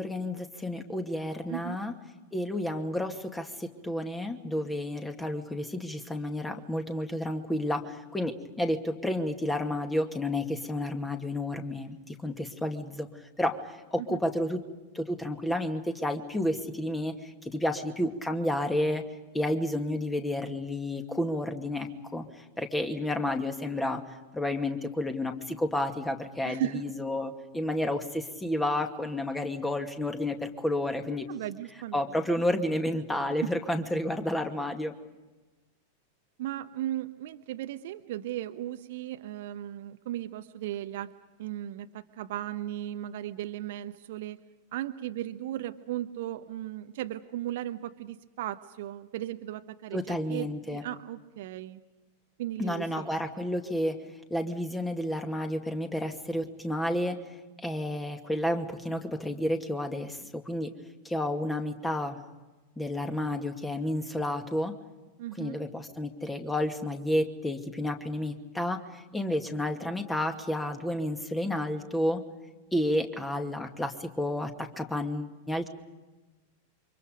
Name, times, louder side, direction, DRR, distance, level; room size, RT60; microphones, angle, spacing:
voice 1, 0.0-1.9 2.3-13.6 13.9-14.6 14.9-19.0 19.3-22.3 22.6-24.0 24.3-31.3 31.9-34.9 49.9-50.8 52.6-54.0 54.3-57.2 57.6-60.7 61.0-62.2 62.8-64.7 65.4-72.2 72.7-75.7, left 1 dB, 10° left, 5 dB, 2.3 m, -31 dB
voice 2, 1.5-1.8 14.1-14.2 26.4-26.8 31.3-32.1 33.4-33.5 36.4-41.1 41.4-44.4 44.7-51.8 52.4-53.2 65.2-65.6, right 13 dB, 55° right, 9 dB, 1.1 m, -36 dB
29.0 x 25.5 x 5.3 m, 1.2 s
figure-of-eight pair, 90°, 0 cm